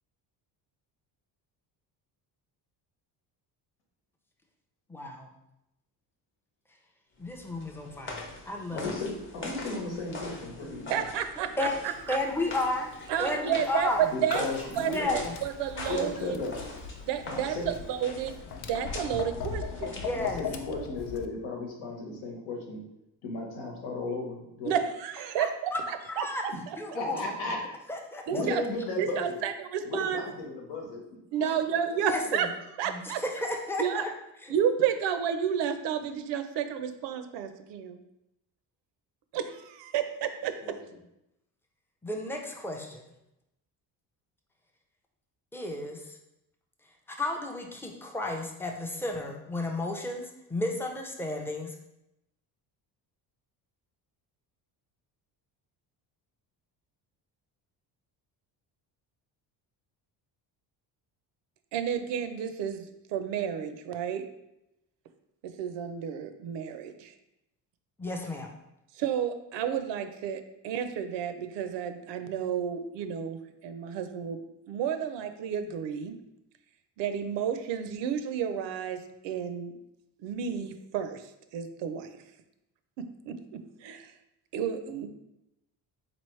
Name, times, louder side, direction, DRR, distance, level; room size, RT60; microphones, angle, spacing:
voice 1, 4.9-5.3 7.2-8.8 11.6-11.7 12.1-12.9 13.2-14.1 14.9-15.3 19.9-20.4 25.4-25.8 26.1-26.4 26.8-27.3 27.9-28.5 31.4-31.5 32.1-32.5 32.9-34.1 34.4-34.5 42.0-43.0 45.5-46.2 47.1-51.7 68.0-68.5, left 2 dB, 5° left, 2 dB, 0.4 m, -33 dB
sound 1, 7.2-20.5, left 2 dB, 30° left, 0.8 m, -43 dB
voice 2, 8.7-11.0 14.1-15.2 15.9-16.6 17.2-17.6 20.1-22.8 23.2-24.7 26.9-27.6 28.3-29.4 29.8-31.0 40.6-40.8, left 3 dB, 90° left, 0 dB, 1.2 m, -35 dB
voice 3, 10.9-12.2 13.1-14.5 14.7-16.4 17.0-20.0 24.6-26.2 26.7-27.0 28.3-28.6 29.0-30.2 31.3-32.5 32.8-33.2 33.8-34.0 34.5-38.0 39.3-40.8 61.7-64.2 65.4-67.1 68.9-74.4 74.7-76.1 77.0-79.7 80.2-82.1 83.0-83.3 83.8-84.1 84.5-85.1, right 8 dB, 75° right, 9 dB, 0.6 m, -31 dB
Raindrop, 12.4-12.8 13.0-13.1 13.5-17.1 17.5-17.8, left 2 dB, 55° left, 1.0 m, -41 dB
Tap, 15.0-21.3, left 7 dB, 75° left, 0.5 m, -39 dB
4.0 x 3.0 x 3.1 m, 0.86 s
cardioid pair, 115°, 43 cm